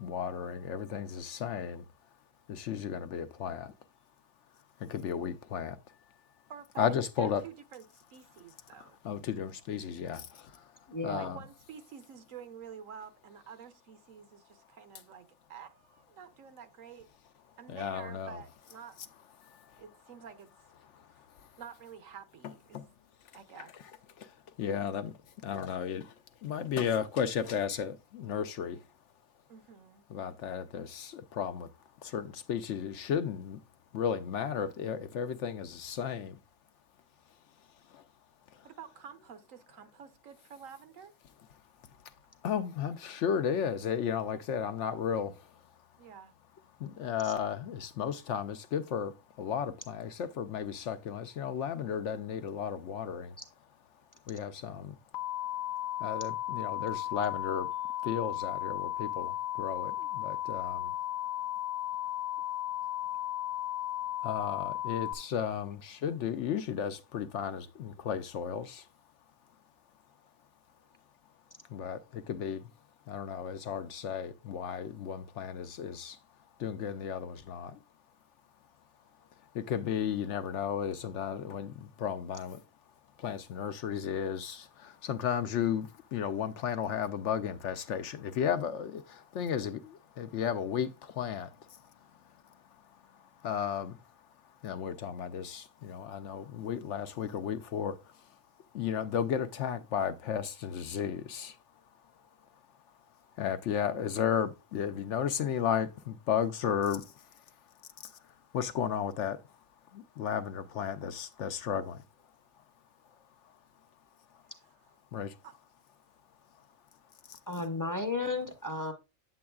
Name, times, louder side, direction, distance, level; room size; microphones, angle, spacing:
voice 1, 0.0-1.8 2.5-3.7 4.9-5.7 6.8-7.4 9.0-10.2 11.0-11.4 17.7-18.4 24.6-25.1 25.4-26.0 26.4-28.8 30.1-31.7 32.1-33.6 33.9-36.3 42.4-45.3 46.8-49.1 49.4-53.3 54.3-54.8 56.0-57.7 58.0-59.3 59.6-60.8 64.2-68.8 71.7-72.6 73.1-76.1 76.6-77.7 79.6-81.7 82.0-82.6 83.2-84.6 85.0-85.9 86.1-89.0 89.3-89.8 90.2-90.9 91.2-91.5 93.4-93.9 94.6-97.9 98.7-101.5 103.4-107.0 108.5-109.4 110.2-112.0 115.1-115.3, left 8 dB, 70° left, 0.8 m, -33 dB
voice 2, 6.5-9.0 11.2-17.1 17.6-19.0 19.8-20.5 21.6-22.9 23.3-23.8 29.5-30.0 38.6-41.1 46.0-46.3 115.4-115.5, right 7 dB, 75° right, 1.2 m, -49 dB
voice 3, 10.9-11.3 47.2-47.3 53.4-53.5 117.5-118.9, left 3 dB, 15° left, 0.8 m, -34 dB
sound 1, 55.1-65.1, left 13 dB, 90° left, 1.1 m, -35 dB
8.5 x 7.8 x 2.3 m
omnidirectional pair, 1.4 m